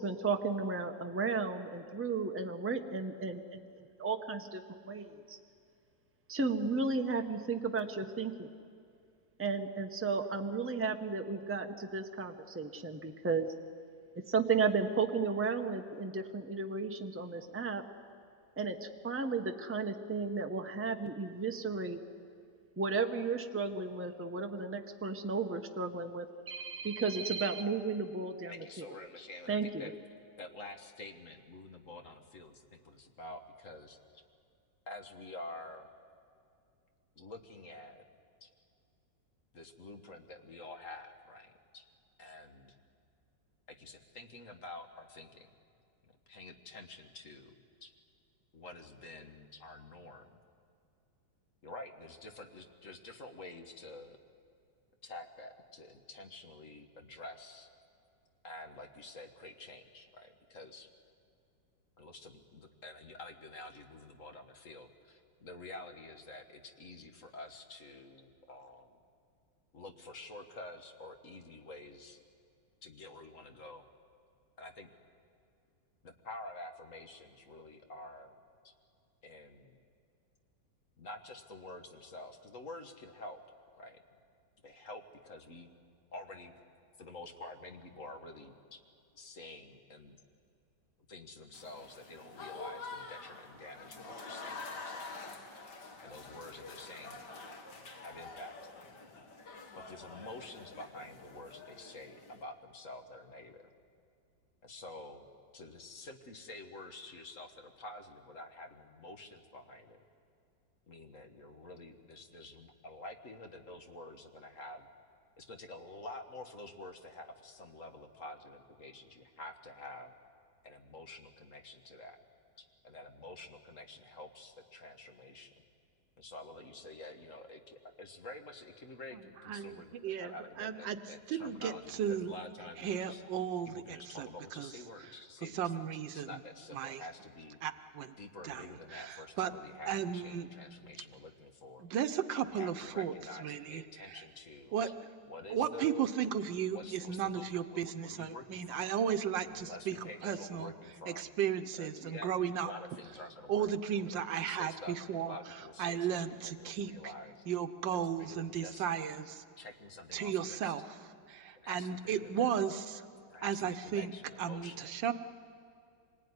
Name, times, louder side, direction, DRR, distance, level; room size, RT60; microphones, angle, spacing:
voice 1, 0.0-5.4 6.3-8.5 9.4-13.5 14.3-17.8 18.6-22.0 22.8-28.9 29.5-29.9, right 4 dB, 10° right, 5 dB, 0.6 m, -34 dB
voice 2, 28.5-29.9 30.4-34.2 34.9-35.9 37.1-38.0 38.4-38.5 39.5-41.9 42.2-42.7 43.7-45.5 46.0-47.9 48.5-50.4 51.6-54.2 55.0-57.7 58.4-60.9 62.0-69.0 69.7-72.2 72.8-73.9 74.6-74.9 76.0-78.3 78.6-78.7 79.2-79.8 81.0-83.4 83.8-84.0 84.6-85.7 86.1-86.5 87.0-88.8 89.1-90.2 91.1-95.4 96.0-97.2 98.0-98.5 99.7-103.7 104.6-110.0 110.9-114.9 115.4-120.1 120.6-122.2 122.6-125.5 126.2-133.2 133.6-135.8 136.1-137.6 138.2-141.9 142.3-144.9 145.2-146.1 146.7-148.9 149.4-151.3 151.8-157.4 157.9-158.9 159.6-160.7 161.6-162.5 163.3-165.0, left 2 dB, 50° left, 6 dB, 1.6 m, -49 dB
Applause / Crowd, 91.5-102.4, left 3 dB, 65° left, 2.4 m, -47 dB
voice 3, 129.5-131.0 131.3-131.7 132.0-132.3 132.8-133.7 134.2-134.3 134.6-134.7 135.5-136.3 136.7-137.0 137.6-138.1 138.4-138.6 138.9-139.5 139.9-140.5 141.8-143.1 143.4-143.8 144.7-144.9 145.5-146.8 147.1-149.9 150.2-150.7 151.2-152.7 153.5-154.7 155.1-155.3 155.8-156.9 157.5-159.4 160.1-160.8 161.3-163.0 163.4-164.1 164.4-165.1, right 9 dB, 85° right, 10 dB, 1.6 m, -34 dB
25.5 x 19.5 x 9.7 m, 2.4 s
omnidirectional pair, 1.9 m